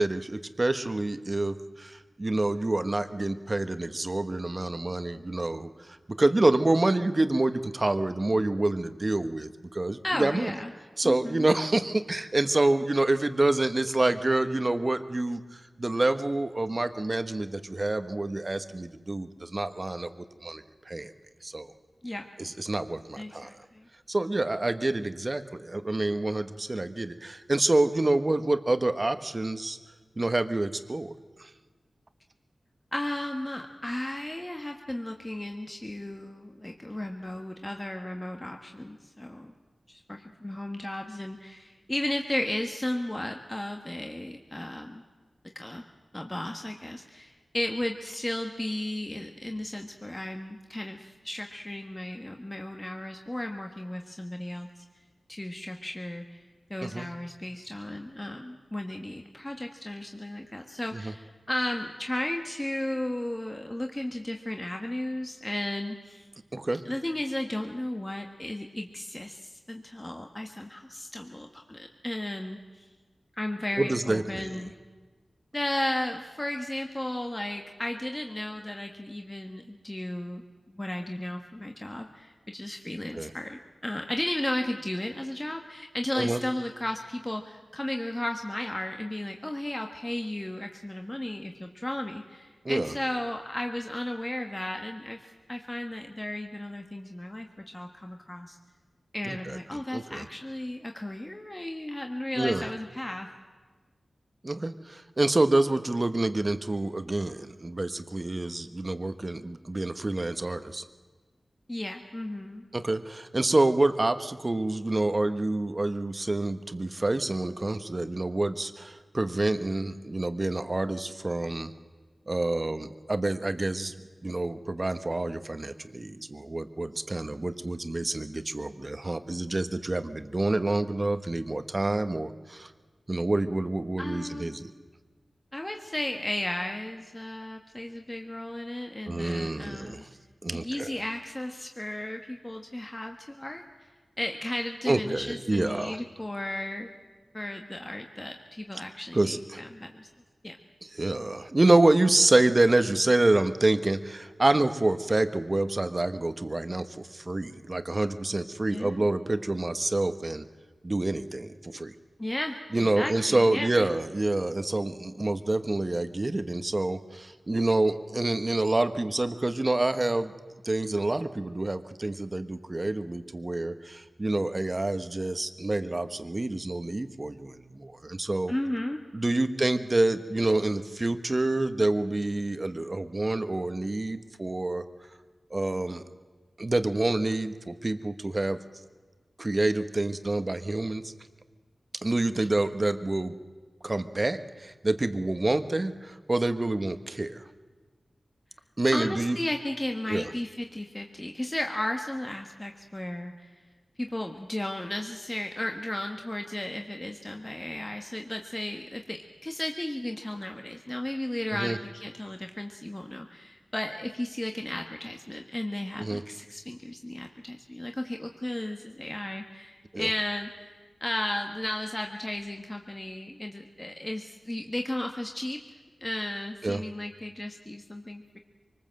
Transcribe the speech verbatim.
It is especially if, you know, you are not getting paid an exorbitant amount of money, you know, because, you know, the more money you get, the more you can tolerate, the more you're willing to deal with because you Oh, got money. yeah. So, you know, Mhm. and so, you know, if it doesn't, it's like, girl, you know what, you, the level of micromanagement that you have and what you're asking me to do does not line up with the money you're paying me. So Yeah, it's, it's not worth my time. exactly. So yeah, I, I get it exactly. I, I mean, one hundred percent I get it. And so, you know, what, what other options, you know, have you explored? Um, I have been looking into like remote, other remote options. So just working from home jobs. And even if there is somewhat of a, um, like a, a boss, I guess, it would still be in, in the sense where I'm kind of structuring my, o- my own hours or I'm working with somebody else to structure those Mhm, hours based on, um, when they need projects done or something like that. So, mhm, um, trying to look into different avenues, and okay. the thing is, I don't know what I exists until I somehow stumble upon it, and I'm What very does that open. mean? The For example, like I didn't know that I could even do what I do now for my job, which is freelance Okay. art. Uh, I didn't even know I could do it as a job until I Uh-huh. stumbled across people coming across my art and being like, "Oh, hey, I'll pay you X amount of money if you'll draw me." And Yeah. so I was unaware of that, and I f- I find that there are even other things in my life which I'll come across, I and I'm got like, you. "Oh, that's Okay. actually a career. I hadn't realized Yeah. that was a path." Okay. And so that's what you're looking to get into again, basically, is, you know, working, being a freelance artist. Yeah. Hmm. Okay. And so what obstacles, you know, are you are you seem to be facing when it comes to that? You know, what's preventing, you know, being an artist from um I bet I guess, you know, providing for all your financial needs. Well, what what's kind of what's what's missing to get you over that hump? Is it just that you haven't been doing it long enough, you need more time, or you know, what what what, what reason is it? Um, I would say A I is uh, plays a big role in it, in that Mm, um, the okay. easy access for people to have to art, it kind of Okay. diminishes the Yeah. need for for the art that people actually Because make um, by themselves. Yeah. yeah. You know what? You say that, and as you say that, I'm thinking, I know for a fact of websites that I can go to right now for free, like one hundred percent free, Yeah. upload a picture of myself and do anything for free. Yeah. You know, and Exactly. so Yeah. yeah, yeah, and so m- most definitely I get it. And so, you know, and then and a lot of people say because you know I have things and a lot of people do have cr- things that they do creatively to where, you know, A I has just made it obsolete. There's no need for you anymore. And so Mm-hmm. do you think that, you know, in the future there will be a, a want or a need for um that the want or need for people to have creative things done by humans? Do you think that that will come back? That people will want that, or they really won't care? Meaning, do Honestly, you? I think it Yeah. might be fifty-fifty because there are some aspects where people don't necessarily aren't drawn towards it if it is done by A I. So let's say if they, because I think you can tell nowadays. Now maybe later on, if Mhm, you can't tell the difference, you won't know. But if you see like an advertisement and they have mhm, like six fingers in the advertisement, you're like, okay, well clearly this is A I, yeah. and uh, now this advertising company is, is they come off as cheap, uh, Yeah. seeming like they just use something free.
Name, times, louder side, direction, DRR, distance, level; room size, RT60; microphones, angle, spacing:
voice 1, 0.0-10.5 11.0-21.1 21.4-21.7 22.4-23.5 24.1-29.8 30.2-31.5 56.8-57.1 60.9-61.1 66.5-66.8 73.8-74.6 83.1-83.3 86.1-86.4 92.6-92.9 99.2-99.6 99.9-100.2 102.3-102.6 104.4-110.8 112.7-121.7 122.3-123.9 124.2-132.7 133.1-134.7 139.1-140.1 140.4-141.0 144.9-146.0 149.1-149.6 150.8-160.4 160.8-161.9 162.7-170.3 170.6-178.5 179.1-184.8 185.5-186.0 186.6-188.6 189.4-191.1 192.0-193.3 193.8-197.4 198.8-199.4 200.1-200.3 211.5-211.8 216.0-216.2 219.9-220.1 226.6-226.8, right 2 dB, 40° right, 10 dB, 1.2 m, -27 dB
voice 2, 10.0-10.7 11.0-11.5 22.0-22.2 23.2-23.9 32.9-39.5 39.9-45.0 45.5-45.8 46.1-54.7 55.3-56.4 56.7-66.3 66.8-72.9 73.4-74.7 75.5-80.4 80.7-97.5 97.7-98.6 99.1-103.3 111.7-112.7 134.0-134.7 135.5-140.0 140.5-143.9 144.2-146.9 147.3-150.1 150.4-150.6 158.7-159.1 162.2-163.9 178.5-179.0 179.3-179.6 198.9-203.5 204.0-225.6 226.0-228.4, left 1 dB, 25° left, 3 dB, 1.5 m, -34 dB
24.0 x 19.5 x 7.7 m, 1.4 s
cardioid pair, 45°, 0 cm